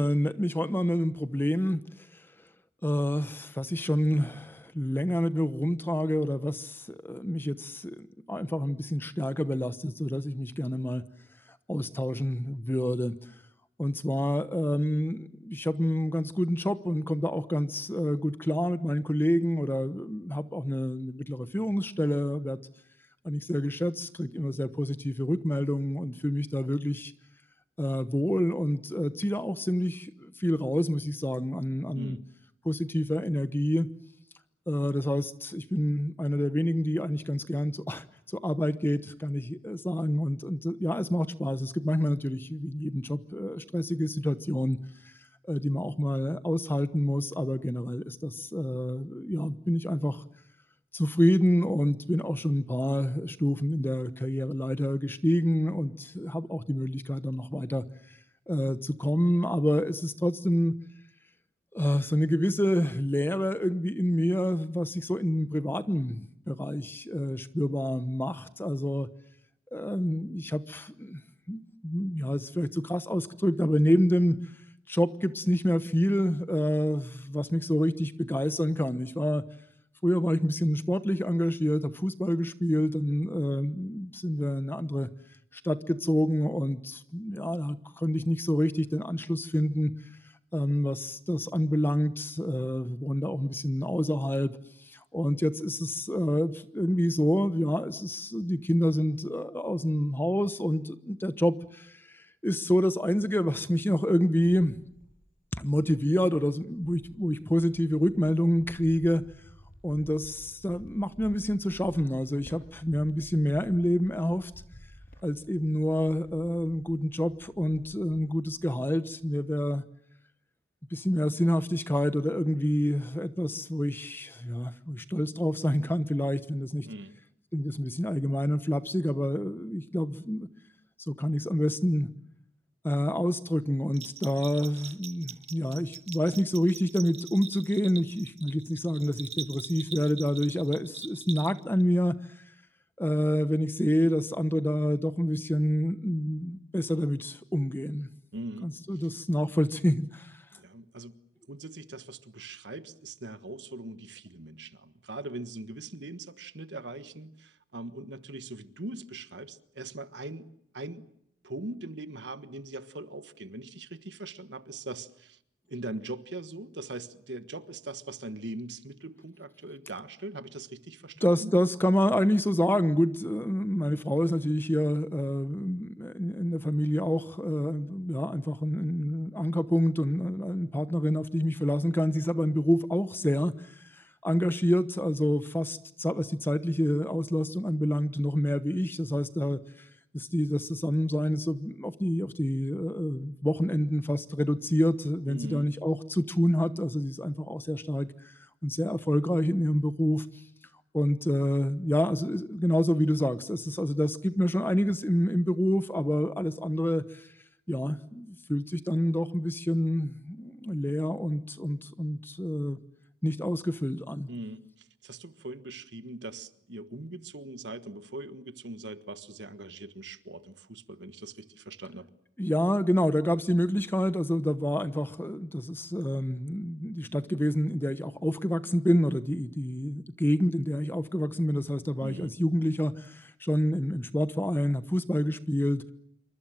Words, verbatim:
Ich melde mich heute mal mit einem Problem, äh, was ich schon länger mit mir rumtrage oder was äh, mich jetzt einfach ein bisschen stärker belastet, sodass ich mich gerne mal austauschen würde. Und zwar, ähm, ich habe einen ganz guten Job und komme da auch ganz äh, gut klar mit meinen Kollegen oder äh, habe auch eine, eine mittlere Führungsstelle, werde eigentlich sehr geschätzt, kriege immer sehr positive Rückmeldungen und fühle mich da wirklich äh, wohl und äh, ziehe da auch ziemlich viel raus, muss ich sagen, an, an positiver Energie. Äh, das heißt, ich bin einer der wenigen, die eigentlich ganz gern zu, zur Arbeit geht, kann ich sagen. Und, und ja, es macht Spaß. Es gibt manchmal natürlich, wie in jedem Job, äh, stressige Situationen, äh, die man auch mal aushalten muss. Aber generell ist das, äh, ja, bin ich einfach zufrieden und bin auch schon ein paar Stufen in der Karriereleiter gestiegen und habe auch die Möglichkeit, dann noch weiter äh, zu kommen. Aber es ist trotzdem äh, so eine gewisse Leere irgendwie in mir, was sich so im privaten Bereich äh, spürbar macht. Also ähm, ich habe, ja, das ist vielleicht zu krass ausgedrückt, aber neben dem Job gibt es nicht mehr viel, äh, was mich so richtig begeistern kann. Ich war Früher war ich ein bisschen sportlich engagiert, habe Fußball gespielt, dann äh, sind wir in eine andere Stadt gezogen und ja, da konnte ich nicht so richtig den Anschluss finden, ähm, was das anbelangt. Äh, wir wohnen da auch ein bisschen außerhalb und jetzt ist es äh, irgendwie so, ja, es ist, die Kinder sind äh, aus dem Haus und der Job ist so das Einzige, was mich noch irgendwie motiviert oder wo ich, wo ich positive Rückmeldungen kriege. Und das, das macht mir ein bisschen zu schaffen. Also ich habe mir ein bisschen mehr im Leben erhofft, als eben nur äh, einen guten Job und äh, ein gutes Gehalt. Mir wäre ein bisschen mehr Sinnhaftigkeit oder irgendwie etwas, wo ich, ja, wo ich stolz drauf sein kann vielleicht, wenn das nicht, klingt das ein bisschen allgemein und flapsig, aber ich glaube, so kann ich es am besten äh, ausdrücken. Und da, ja, ich weiß nicht so richtig damit umzugehen. Ich, ich will jetzt nicht sagen, dass ich depressiv werde dadurch, aber es, es nagt an mir, äh, wenn ich sehe, dass andere da doch ein bisschen besser damit umgehen. Mhm. Kannst du das nachvollziehen? Ja, also grundsätzlich das, was du beschreibst, ist eine Herausforderung, die viele Menschen haben. Gerade wenn sie so einen gewissen Lebensabschnitt erreichen ähm, und natürlich, so wie du es beschreibst, erstmal ein, ein Punkt im Leben haben, in dem sie ja voll aufgehen. Wenn ich dich richtig verstanden habe, ist das in deinem Job ja so. Das heißt, der Job ist das, was dein Lebensmittelpunkt aktuell darstellt. Habe ich das richtig verstanden? Das, das kann man eigentlich so sagen. Gut, meine Frau ist natürlich hier äh, in der Familie auch äh, ja, einfach ein, ein Ankerpunkt und eine Partnerin, auf die ich mich verlassen kann. Sie ist aber im Beruf auch sehr engagiert, also fast, was die zeitliche Auslastung anbelangt, noch mehr wie ich. Das heißt, da ist die, das Zusammensein ist so auf die, auf die äh, Wochenenden fast reduziert, wenn sie da nicht auch zu tun hat. Also sie ist einfach auch sehr stark und sehr erfolgreich in ihrem Beruf. Und äh, ja, also genauso wie du sagst, das ist, also das gibt mir schon einiges im, im Beruf, aber alles andere, ja, fühlt sich dann doch ein bisschen leer und, und, und äh, nicht ausgefüllt an. Mhm. Jetzt hast du vorhin beschrieben, dass ihr umgezogen seid und bevor ihr umgezogen seid, warst du sehr engagiert im Sport, im Fußball, wenn ich das richtig verstanden habe. Ja, genau, da gab es die Möglichkeit, also da war einfach, das ist ähm, die Stadt gewesen, in der ich auch aufgewachsen bin oder die, die Gegend, in der ich aufgewachsen bin. Das heißt, da war ich als Jugendlicher schon im, im Sportverein, habe Fußball gespielt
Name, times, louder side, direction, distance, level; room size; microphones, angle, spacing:
voice 1, 0.0-2.2 2.8-11.0 11.7-13.1 13.8-22.6 23.2-27.1 27.8-32.2 32.6-33.9 34.7-38.0 38.3-44.8 45.5-50.2 50.9-57.8 58.5-60.7 61.7-69.1 69.7-71.2 71.5-74.4 74.9-79.4 80.0-85.1 85.5-89.9 90.5-94.5 94.8-104.8 105.6-109.2 109.8-114.5 115.2-119.8 120.9-126.9 127.5-130.5 131.0-132.1 132.8-142.2 143.0-148.1 148.6-150.3 171.2-183.5 183.9-189.9 190.1-198.1 198.6-200.2 200.9-207.3 207.7-212.8 213.2-214.3 222.4-235.8, equal, 10° left, 1.0 m, -28 dB
Cricket, 104.3-105.3 105.8-118.8 119.1-119.6, equal, 50° left, 7.5 m, -53 dB
voice 2, 126.8-127.2 148.3-148.7 150.5-151.1 151.5-160.5 160.7-161.0 161.4-165.4 165.7-171.5 195.3-195.7 214.3-222.1 232.0-232.3, right 2 dB, 80° right, 1.4 m, -41 dB
Bell, 133.9-141.8, right 7 dB, 35° right, 1.6 m, -42 dB
27.5 x 25.0 x 7.6 m
head